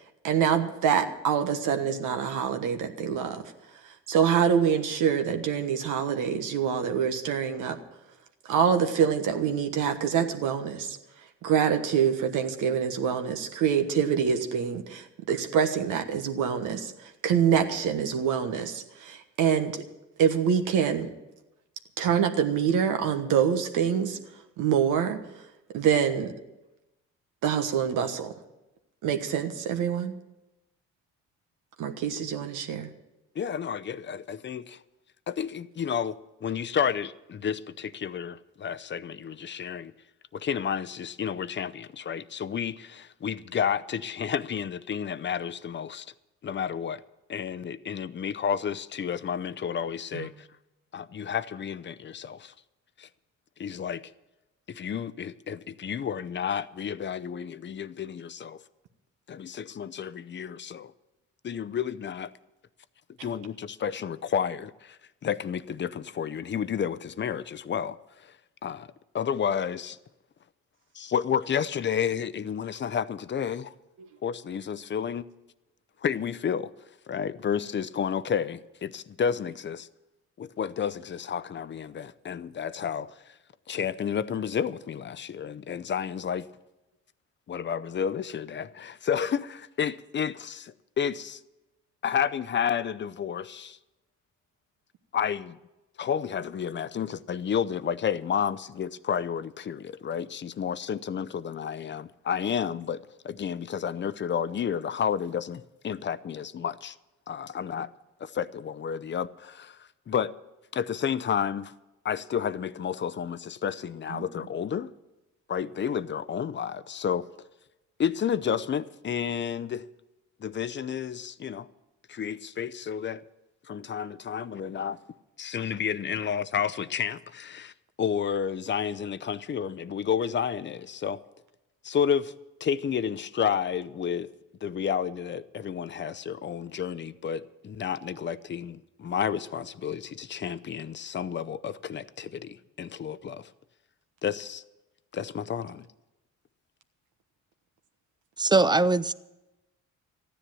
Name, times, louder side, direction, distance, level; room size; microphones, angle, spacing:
voice 1, 0.2-3.4 4.1-7.8 8.5-11.0 11.4-19.8 20.2-21.1 22.0-24.2 24.6-25.2 25.7-26.3 27.4-28.3 29.0-30.1 31.8-32.9 50.1-50.3 74.0-74.1 114.1-114.2, right 7 dB, 85° right, 1.3 m, -25 dB
voice 2, 33.4-34.8 35.3-39.9 40.3-46.1 46.4-47.0 47.3-50.5 50.9-52.5 53.0-53.1 53.6-54.0 54.7-58.6 59.3-60.9 61.4-62.3 63.2-68.4 68.6-68.9 69.1-70.0 70.9-73.7 74.2-75.2 76.0-76.7 77.1-79.9 80.4-83.3 83.7-86.5 87.5-91.4 92.0-93.8 95.1-95.6 96.0-107.0 107.3-107.9 108.2-110.3 110.7-111.7 112.0-114.9 115.5-117.3 118.0-119.9 120.4-121.7 122.1-123.2 123.6-125.0 125.4-127.7 128.0-131.2 131.8-132.3 132.6-134.3 134.6-143.5 144.2-144.6 145.1-145.9, left 7 dB, 40° left, 0.6 m, -31 dB
voice 3, 148.4-149.1, right 3 dB, 15° right, 0.4 m, -21 dB
14.0 x 10.0 x 7.6 m
cardioid pair, 90°, 30 cm